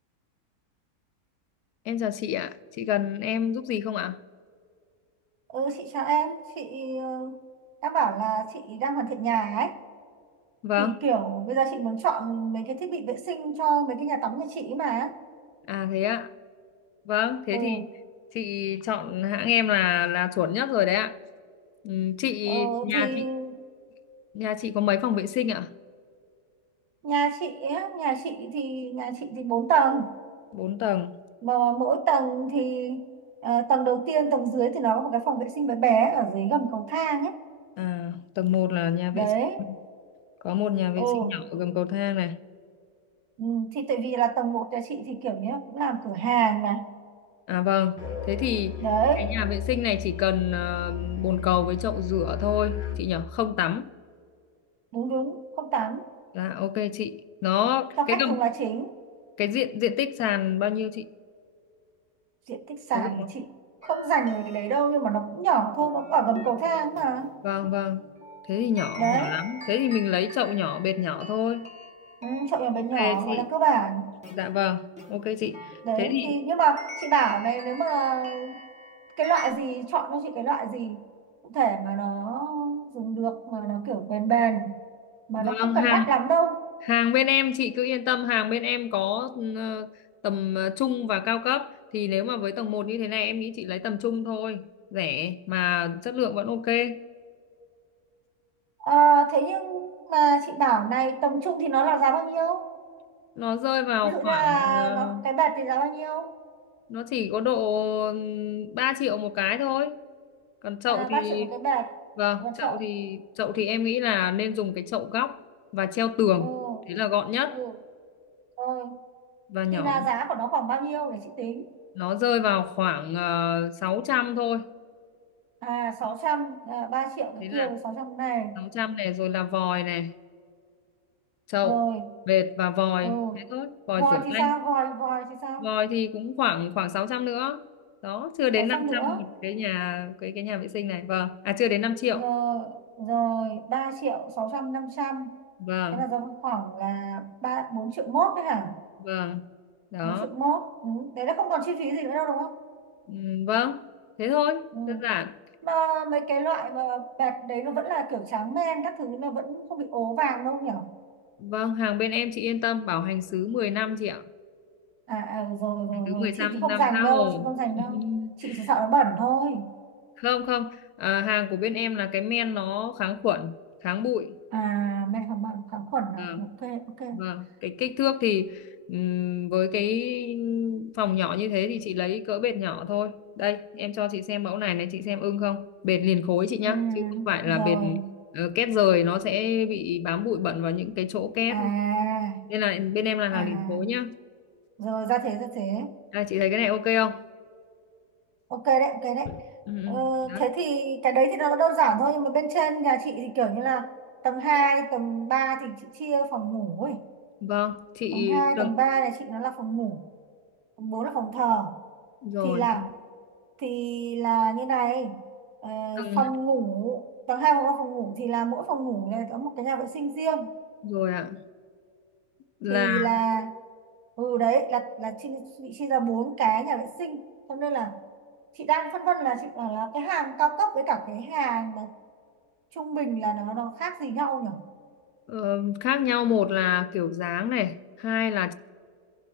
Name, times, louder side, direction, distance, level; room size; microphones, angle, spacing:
voice 1, 1.9-4.2 10.6-11.0 15.7-16.3 17.1-17.9 18.3-21.2 21.8-23.2 24.3-25.7 30.5-31.1 37.8-39.3 39.7-39.8 40.4-42.4 47.5-48.0 48.3-48.8 49.2-53.9 56.3-57.2 57.4-58.4 59.4-61.1 62.9-63.3 67.4-68.1 68.5-71.7 72.8-73.4 74.3-74.8 75.1-75.6 76.0-76.3 85.4-86.1 86.9-89.9 90.2-97.0 103.4-105.2 106.9-109.9 110.6-111.5 112.2-115.4 115.7-116.5 116.9-117.6 119.5-120.1 122.0-124.7 127.4-127.7 128.6-130.1 131.5-131.8 132.3-134.5 135.6-137.6 138.0-142.2 145.6-146.1 149.0-149.5 149.9-150.3 153.1-153.8 154.2-155.3 161.4-164.2 165.9-167.5 167.8-168.7 170.2-173.5 173.8-174.4 176.2-176.5 177.1-178.6 178.9-188.0 188.3-191.7 192.5-194.2 196.1-197.2 199.7-200.4 207.4-208.7 212.2-212.9 216.0-216.3 220.8-221.4 222.6-223.2 235.3-238.5, left 11 dB, 90° left, 1.1 m, -27 dB
voice 2, 5.5-7.4 7.8-9.8 10.8-15.2 17.5-17.9 22.5-23.5 27.0-30.2 31.4-33.0 33.4-37.4 39.1-39.6 41.0-41.4 43.4-47.0 48.8-49.4 54.9-56.1 58.0-58.9 62.5-63.5 63.8-67.3 69.0-69.4 72.2-74.1 75.8-78.6 79.2-81.0 81.5-84.8 85.3-86.7 98.8-102.7 104.0-106.3 110.9-112.0 112.4-112.9 116.4-116.8 117.5-117.8 118.6-119.0 119.7-121.7 125.6-128.7 131.6-132.1 133.0-133.4 134.0-135.7 138.6-139.2 142.1-145.3 145.9-148.8 150.0-152.6 154.7-155.1 155.6-160.9 165.1-168.0 168.4-169.8 174.5-177.2 186.6-188.1 191.5-192.5 193.3-194.0 194.8-195.9 198.5-199.3 199.9-203.9 204.2-207.0 208.1-210.0 210.8-211.8 212.4-212.9 213.6-215.2 215.6-220.5 222.7-223.6 224.2-227.2 227.5-228.0 228.6-231.9 232.8-234.6, right 7 dB, 85° right, 1.3 m, -26 dB
Musical instrument, 48.0-53.1, left 8 dB, 30° left, 1.4 m, -33 dB
sound 1, 63.8-79.5, left 1 dB, 5° right, 1.1 m, -43 dB
27.5 x 11.0 x 3.2 m
omnidirectional pair, 1.6 m